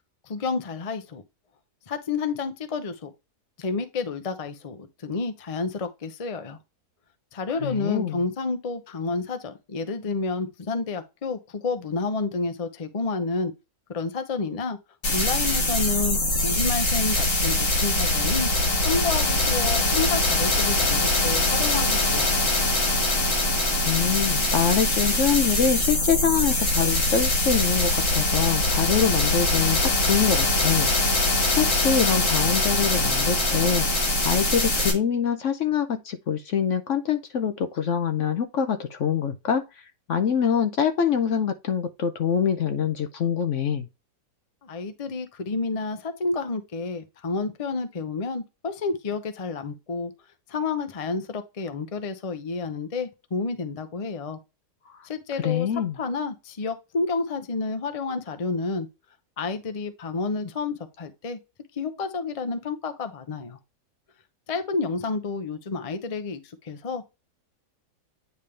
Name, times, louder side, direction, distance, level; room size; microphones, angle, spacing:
voice 1, 0.3-1.2 1.9-3.1 3.6-6.6 7.3-13.5 13.9-14.8 15.1-18.5 18.8-22.5 44.6-50.1 50.5-54.4 55.0-55.7 55.9-58.9 59.4-61.4 61.7-63.6 64.5-67.2, left 4 dB, 45° left, 0.4 m, -30 dB
voice 2, 7.6-8.2 23.9-30.9 31.6-39.6 40.1-43.9 55.4-56.0, left 7 dB, 60° left, 0.8 m, -25 dB
sound 1, 15.0-34.9, left 1 dB, 85° left, 2.5 m, -23 dB
9.3 x 3.5 x 3.3 m
omnidirectional pair, 1.8 m